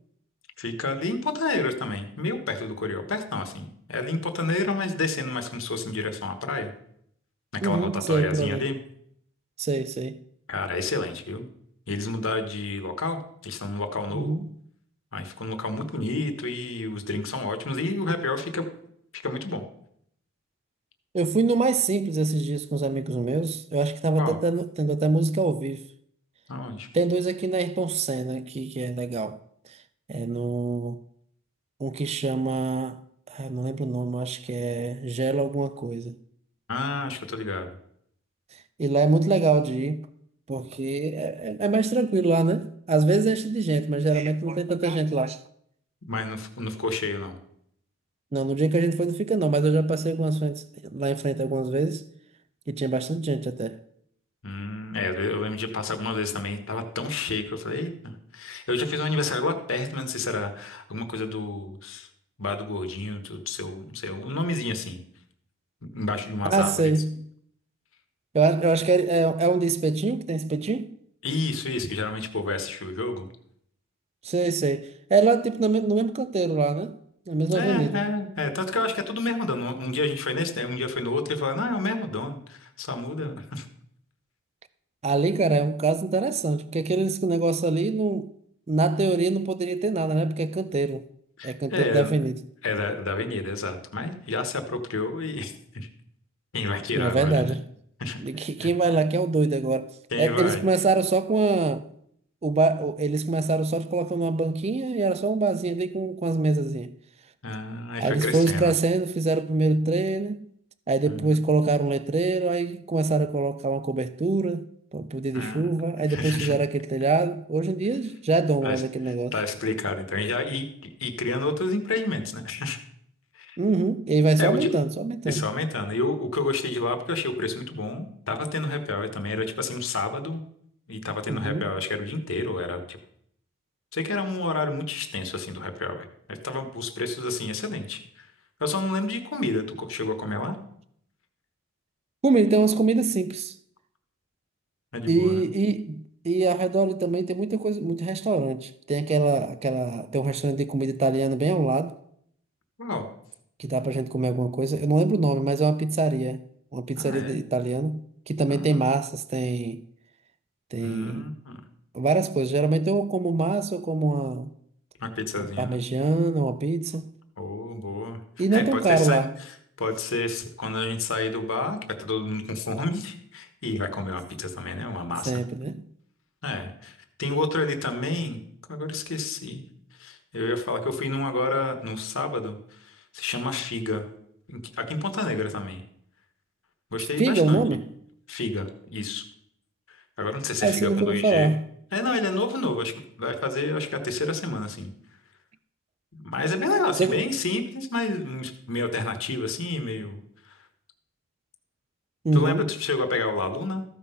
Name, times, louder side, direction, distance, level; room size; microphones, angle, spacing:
voice 1, 0.6-6.7 7.5-8.8 10.5-11.5 11.9-14.4 15.1-18.7 19.1-19.6 24.2-24.4 26.5-26.9 36.7-37.7 46.1-47.4 54.4-62.1 62.4-65.0 65.8-66.9 71.2-73.3 77.5-83.7 91.4-92.1 92.6-95.9 96.5-97.5 98.0-98.7 100.1-100.6 107.4-108.7 111.0-111.4 115.3-115.7 116.1-116.5 118.6-122.8 123.3-123.6 124.4-124.8 125.2-130.4 130.9-133.0 133.9-138.3 138.6-140.6 144.9-145.5 152.8-153.1 157.0-157.4 158.5-158.9 160.8-161.6 165.0-165.8 167.4-168.2 168.5-169.3 169.8-175.4 176.4-178.4 178.7-179.6 180.0-184.1 184.5-185.8 186.9-187.6 188.3-189.3 189.9-191.5 191.9-194.9 196.1-200.2 200.5-200.6 202.3-203.8, left 3 dB, 70° left, 1.2 m, -29 dB
voice 2, 7.6-8.6 9.6-10.2 14.1-14.5 21.1-25.9 26.9-29.4 30.1-31.0 31.8-33.0 33.3-36.2 38.8-40.1 40.5-45.4 48.3-52.0 52.7-53.8 66.4-67.3 68.3-71.0 74.2-77.0 77.3-78.0 85.0-88.3 88.7-91.1 91.4-92.4 97.0-97.6 98.2-101.9 102.4-106.9 108.0-110.5 110.9-119.3 123.6-125.4 131.3-131.7 142.2-143.5 145.1-152.0 153.6-156.4 156.7-159.8 160.7-161.3 161.9-164.5 165.4-167.2 168.4-169.3 175.3-175.8 187.2-187.8 190.6-191.7 197.0-197.2 202.2-202.6, right 3 dB, 30° right, 0.3 m, -24 dB
14.0 x 5.6 x 5.6 m
head